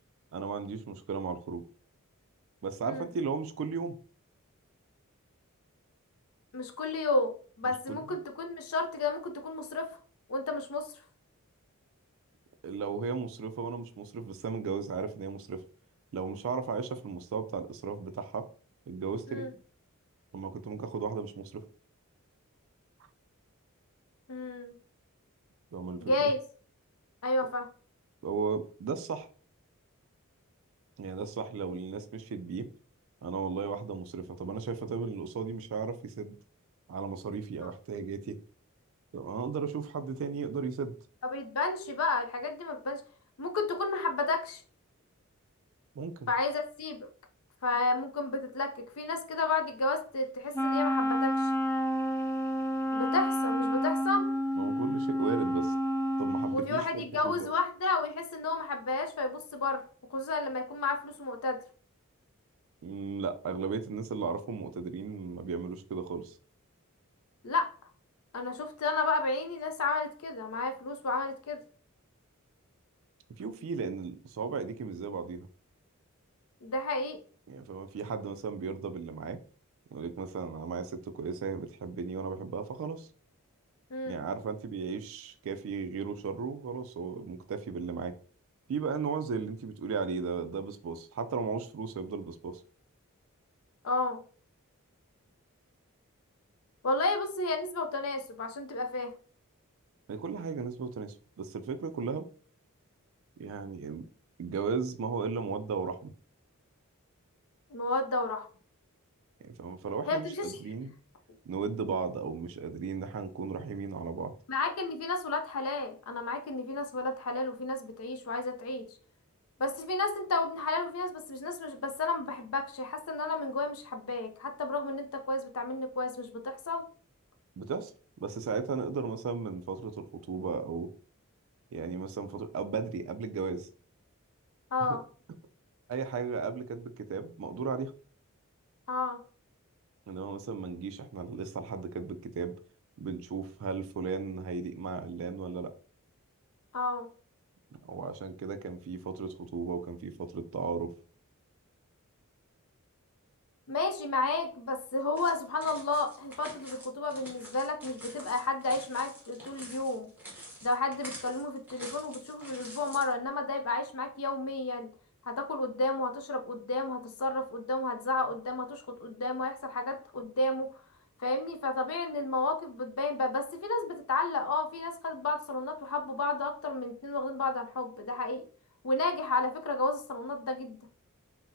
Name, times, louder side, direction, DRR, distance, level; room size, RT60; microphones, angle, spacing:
voice 1, 0.3-1.6 2.6-3.9 7.9-8.2 12.6-15.6 16.1-18.5 18.9-19.5 20.3-21.7 25.7-26.3 28.2-29.3 31.0-32.7 33.2-36.4 36.9-38.4 39.1-41.0 45.9-46.3 54.6-55.7 56.2-57.5 62.8-66.3 73.4-75.5 77.5-79.4 79.9-83.1 84.1-88.2 88.7-92.6 100.1-102.3 103.4-104.1 104.4-106.1 109.4-111.0 111.5-114.3 127.6-127.9 128.2-130.9 131.7-133.7 134.8-135.0 135.9-137.9 140.1-142.6 143.0-145.7 147.8-150.9, right 5 dB, 65° right, 10 dB, 0.3 m, -35 dB
voice 2, 6.5-10.0 10.3-10.9 19.3-19.5 24.3-24.8 26.0-26.4 27.2-27.7 41.2-43.0 43.4-44.6 46.3-47.1 47.6-51.5 52.9-54.3 56.5-59.8 60.1-61.6 67.4-67.7 68.3-71.6 76.6-77.2 83.9-84.2 93.8-94.2 96.8-99.1 107.7-108.5 110.1-110.6 114.5-118.9 119.6-126.8 134.7-135.0 138.9-139.2 146.7-147.1 153.7-160.1 160.6-164.9 165.3-170.7 171.2-178.4 178.8-180.8, left 3 dB, 70° left, 6 dB, 0.5 m, -32 dB
Wind instrument woodwind instrument, 50.5-56.7, equal, 10° left, 0.3 m, -29 dB
Footsteps Walking On Gravel Stones Very Slow Pace, 155.2-163.1, right 1 dB, 10° right, 0.7 m, -47 dB
3.9 x 2.0 x 2.6 m, 0.42 s
head